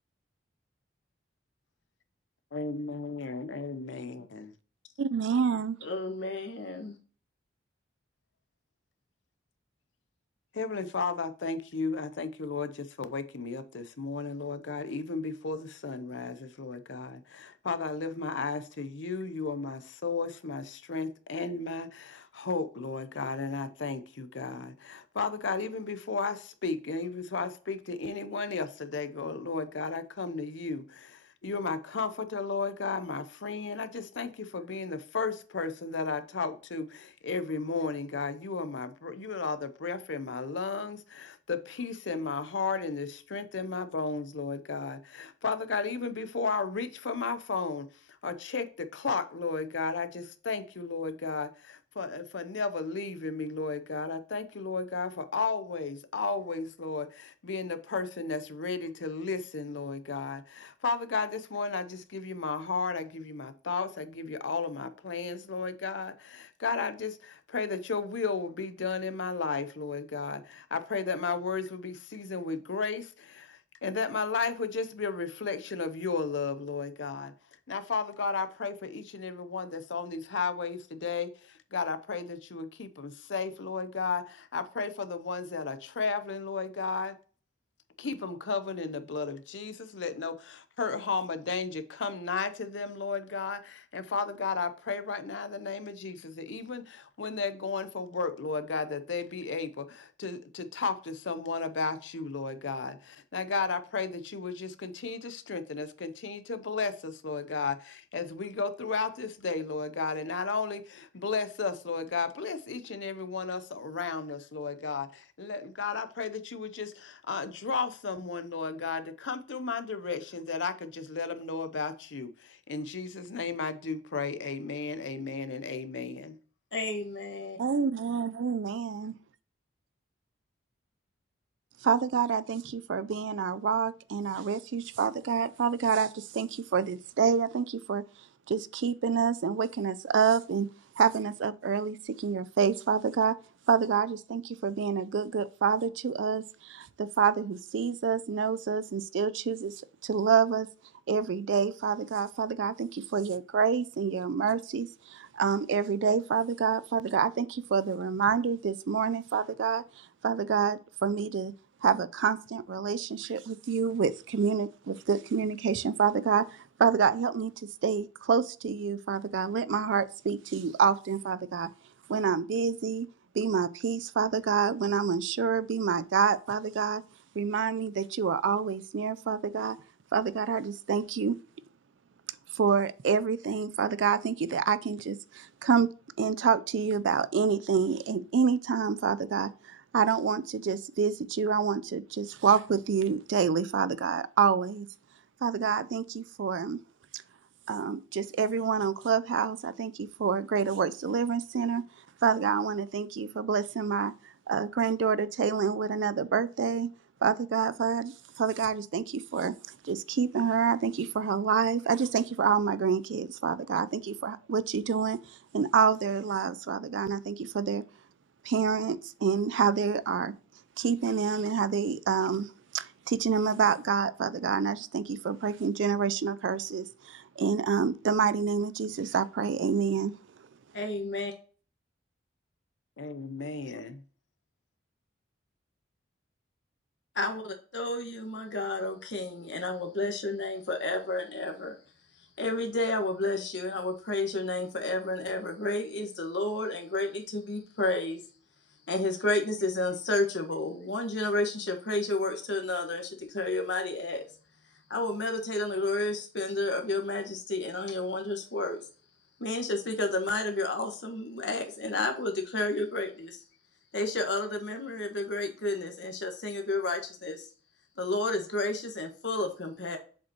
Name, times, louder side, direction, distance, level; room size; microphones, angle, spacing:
voice 1, 2.5-4.5 10.5-47.9 48.2-77.3 77.7-87.1 88.0-126.4 233.0-234.0, left 4 dB, 85° left, 0.7 m, -34 dB
voice 2, 5.0-5.8 127.6-129.2 131.8-138.0 138.5-140.7 141.0-143.4 143.7-149.7 150.0-150.7 151.1-159.8 160.2-161.5 161.8-166.5 166.8-171.7 172.1-173.1 173.3-177.0 177.4-179.8 180.1-181.4 182.5-185.9 186.2-194.9 195.4-196.8 197.7-201.8 202.2-204.1 204.5-206.9 207.2-209.5 209.8-215.2 215.5-217.8 218.5-220.3 220.8-230.2, right 6 dB, 90° right, 0.4 m, -27 dB
voice 3, 5.8-6.9 126.7-127.6 230.7-231.3 237.2-237.4 237.7-241.8 242.4-248.2 248.9-254.2 254.9-258.8 259.4-263.4 263.9-267.5 268.0-270.0, left 2 dB, 70° left, 1.4 m, -31 dB
7.0 x 5.2 x 2.9 m
head